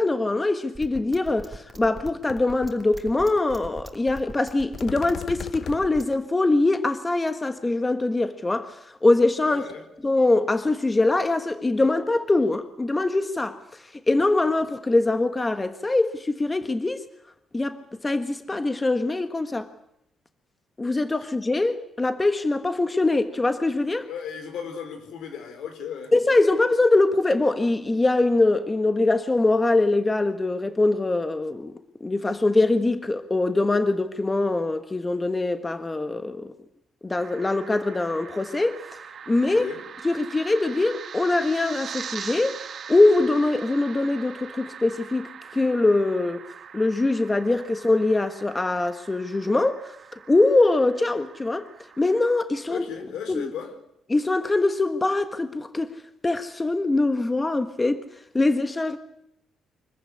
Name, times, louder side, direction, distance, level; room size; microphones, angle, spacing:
voice 1, 0.0-9.6 10.0-17.0 17.5-19.7 20.8-24.1 26.1-31.7 32.0-36.5 37.0-39.0 39.3-39.7 40.0-46.4 46.7-51.7 52.0-52.8 53.3-53.5 54.1-55.9 56.2-58.0 58.3-59.0, left 2 dB, 20° left, 1.4 m, -23 dB
sound 1, 0.8-6.1, right 2 dB, 20° right, 3.0 m, -40 dB
sound 2, 1.3-1.4 1.7-2.0 2.3-2.4 4.7-5.8, left 9 dB, 60° left, 0.8 m, -37 dB
voice 2, 9.4-9.8 24.1-26.1 39.4-39.8 52.7-53.7, left 7 dB, 80° left, 4.3 m, -35 dB
sound 3, 37.1-52.4, right 7 dB, 55° right, 1.2 m, -42 dB
25.0 x 14.5 x 9.8 m
cardioid pair, 90°, 0 cm